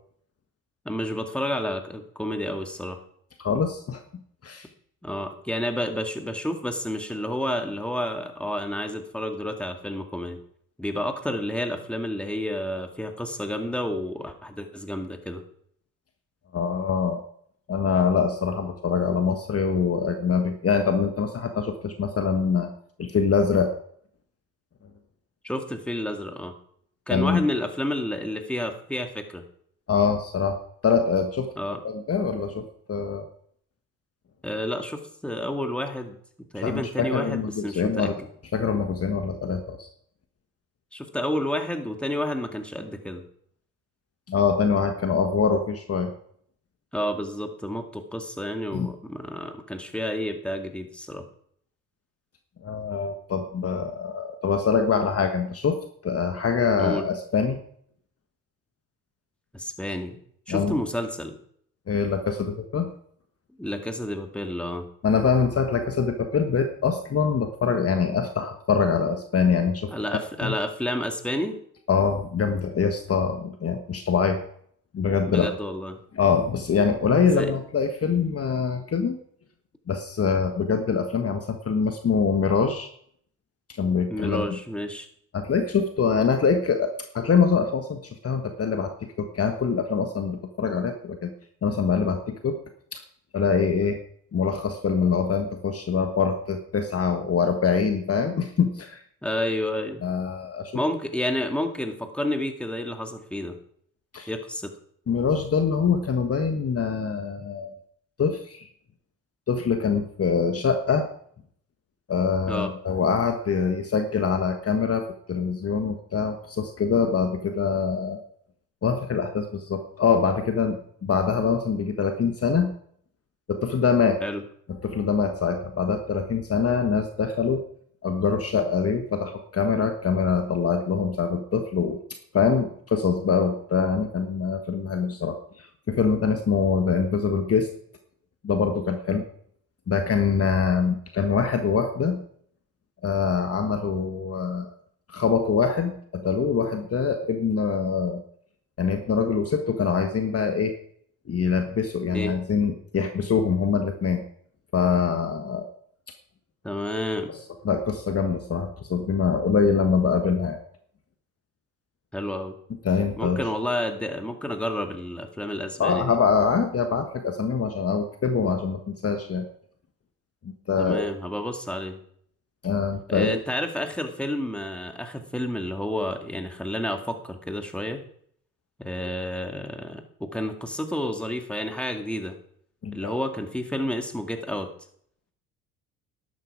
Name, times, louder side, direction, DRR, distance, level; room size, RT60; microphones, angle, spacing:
voice 1, 0.8-3.0 5.0-10.4 10.8-15.4 25.4-26.5 27.1-29.4 31.6-31.8 34.4-36.2 36.5-38.1 40.9-43.2 46.9-51.2 56.8-57.1 59.5-60.2 60.5-61.4 63.6-64.9 69.9-71.5 75.3-76.0 77.3-77.5 84.1-85.1 99.2-100.0 100.7-103.5 104.3-104.7 112.5-112.7 124.2-124.4 152.1-152.3 156.6-157.3 162.1-162.5 163.2-166.2 170.8-172.0 173.1-178.0 178.8-182.4 182.9-184.7, left 1 dB, 5° left, 4 dB, 2.4 m, -30 dB
voice 2, 3.4-4.0 4.4-4.7 16.5-17.2 17.7-22.7 23.0-23.7 27.1-27.5 29.9-31.5 31.8-33.3 36.6-38.1 38.5-39.9 44.3-46.1 48.7-48.9 52.6-57.6 60.5-60.7 61.9-62.9 65.0-69.9 70.4-70.5 71.9-74.4 74.9-75.5 76.1-79.2 79.9-82.9 83.8-84.5 85.3-88.9 89.2-91.3 91.6-92.6 92.9-93.0 93.3-94.0 94.3-99.0 100.0-100.7 104.1-104.3 105.1-107.7 108.2-108.7 109.5-111.1 112.1-118.2 118.8-122.7 123.5-124.2 124.8-127.6 128.0-132.0 132.3-137.7 138.4-139.2 139.9-142.2 143.0-144.7 145.1-148.2 148.8-150.8 151.3-154.2 154.7-155.7 157.3-157.4 157.6-160.6 162.8-163.4 165.8-169.4 170.7-171.1 172.6-173.4 182.8-183.1, left 6 dB, 35° left, 6 dB, 1.5 m, -24 dB
13.0 x 11.0 x 4.9 m, 0.64 s
hypercardioid pair, 60°, 41 cm